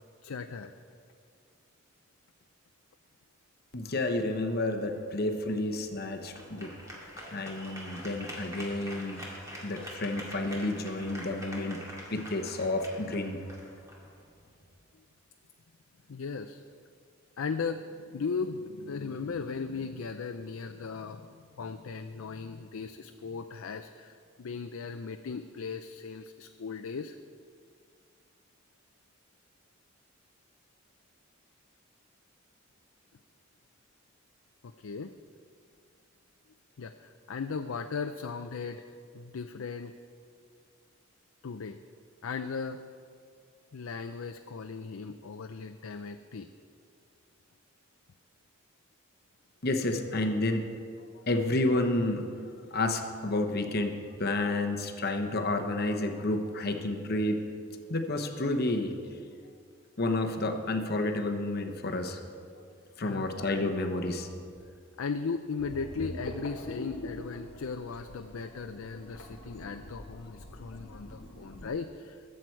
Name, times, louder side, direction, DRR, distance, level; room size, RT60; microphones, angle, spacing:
voice 1, 0.2-0.7 9.4-9.7 16.1-16.6 17.4-27.2 34.6-35.1 36.8-38.8 39.1-39.9 41.4-41.8 42.2-42.8 43.7-46.5 63.0-63.3 65.0-72.2, left 5 dB, 90° left, 7 dB, 0.5 m, -37 dB
voice 2, 3.7-6.7 7.3-9.2 9.6-13.4 49.6-50.6 51.3-52.2 52.7-53.9 54.2-57.4 57.9-58.9 60.0-62.2 63.0-64.3, left 2 dB, 50° left, 5 dB, 1.0 m, -30 dB
sound 1, 4.9-14.8, equal, 15° right, 2.2 m, -46 dB
sound 2, 65.6-71.7, left 1 dB, 70° left, 1.4 m, -44 dB
21.5 x 7.7 x 4.6 m, 2.3 s
head